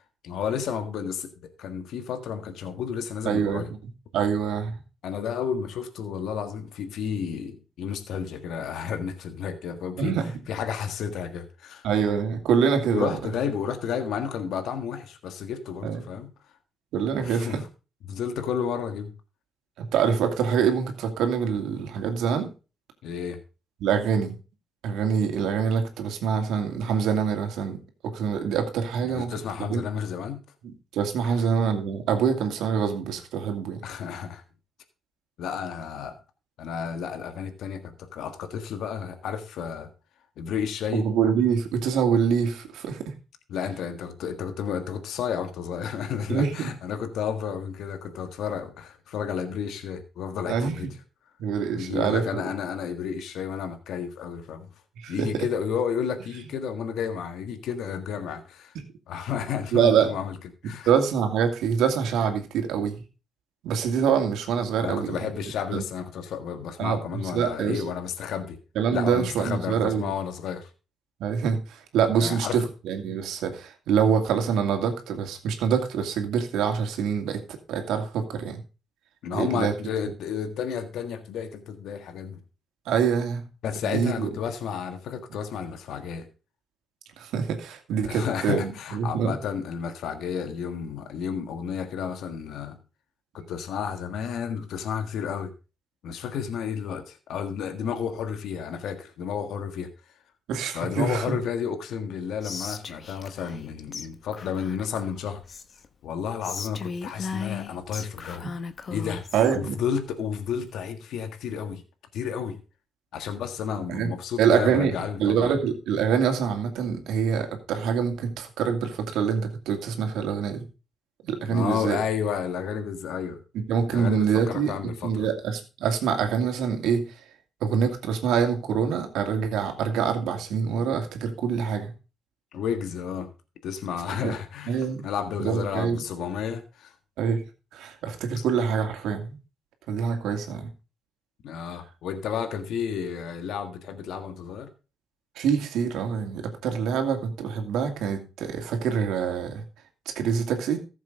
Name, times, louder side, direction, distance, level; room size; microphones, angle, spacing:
voice 1, 0.2-3.7 5.0-10.2 10.5-11.9 12.9-16.3 17.2-17.6 18.1-19.1 23.0-23.4 29.0-30.4 31.3-31.4 33.8-34.4 35.4-36.2 36.6-39.9 40.4-41.1 43.5-50.9 51.7-54.7 55.1-58.7 59.1-60.4 60.6-60.9 64.8-68.6 68.9-70.7 72.2-72.6 79.2-82.4 83.6-86.3 88.0-92.8 93.3-95.5 96.0-99.9 100.7-105.4 106.0-108.5 108.9-109.2 109.5-111.8 112.1-112.6 113.1-115.5 121.5-123.4 123.9-125.3 132.5-133.3 133.6-136.9 138.4-138.5 141.4-144.7, left 7 dB, 80° left, 1.6 m, -32 dB
voice 2, 3.2-3.6 4.1-4.8 10.0-10.4 11.8-13.2 15.8-16.1 16.9-17.6 19.8-22.5 23.8-24.4 24.8-29.3 29.7-29.8 30.9-33.8 40.9-43.1 46.3-46.7 50.5-50.8 51.4-52.4 55.0-55.5 59.7-60.1 60.9-63.0 63.6-65.2 65.7-65.8 66.8-67.8 68.8-70.1 71.2-78.6 79.3-79.7 82.9-83.5 83.8-84.3 87.2-89.4 100.5-101.4 108.4-108.5 109.3-109.8 113.9-114.1 114.4-114.9 115.2-120.7 121.2-122.0 123.5-127.1 127.6-131.9 134.1-134.3 134.7-135.0 135.4-136.0 137.2-137.4 137.7-139.4 139.9-140.7 145.4-149.6 150.2-150.8, right 7 dB, 85° right, 2.4 m, -25 dB
Whispering, 102.4-103.7 103.9-104.1 104.3-105.9 106.4-109.6, left 5 dB, 45° left, 1.1 m, -37 dB
14.5 x 7.3 x 3.7 m
cardioid pair, 90°, 0 cm